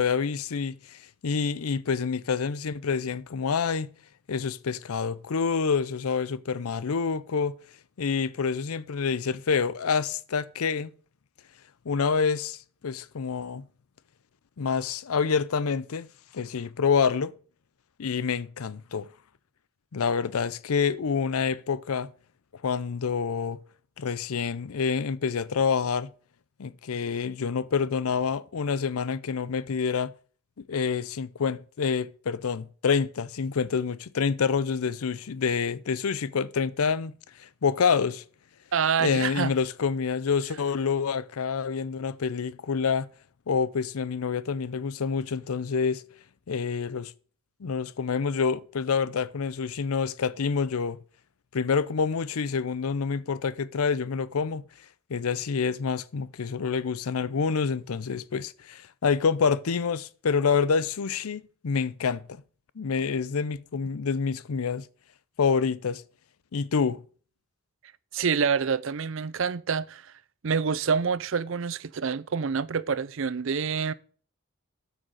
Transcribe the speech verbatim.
había visto y, y, y pues en mi casa siempre decían como, ay, eso es pescado crudo, eso sabe súper maluco y por eso siempre le hice el feo. Hasta que una vez, pues como más abiertamente, decidí probarlo y me encantó. La verdad es que hubo una época cuando recién eh, empecé a trabajar en que yo no perdonaba una semana en que no me pidiera eh, cincuenta, eh, perdón, treinta cincuenta es mucho, treinta rollos de sushi, de, de sushi, cua- treinta bocados. Ah, Eh, y me ya. los comía yo solo acá viendo una película o pues a mi novia también le gusta mucho, entonces eh, los, nos los comemos. Yo pues la verdad con el sushi no escatimo, yo primero como mucho y segundo no me importa qué trae, yo me lo como. Ella sí es más como que solo le gustan algunos, entonces pues ahí compartimos, pero la verdad el sushi me encanta, me, es de, mi, com- de mis comidas favoritas. ¿Y tú? Sí, la verdad también me encanta. Me gusta mucho algunos que traen como una preparación de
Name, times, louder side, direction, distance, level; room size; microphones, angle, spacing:
voice 1, 0.0-3.9 4.3-7.6 8.0-10.9 11.9-13.6 14.6-17.3 18.0-19.1 19.9-22.1 22.6-23.6 24.0-26.1 26.6-30.1 30.7-37.1 37.4-38.2 39.0-43.1 43.5-46.0 46.5-47.1 47.6-51.0 51.5-54.6 55.1-62.4 62.8-64.9 65.4-66.0 66.5-67.0, left 5 dB, 80° left, 0.5 m, -27 dB
voice 2, 38.7-39.5 68.1-70.1 70.4-73.9, right 6 dB, 60° right, 0.5 m, -27 dB
9.0 x 6.4 x 6.5 m
head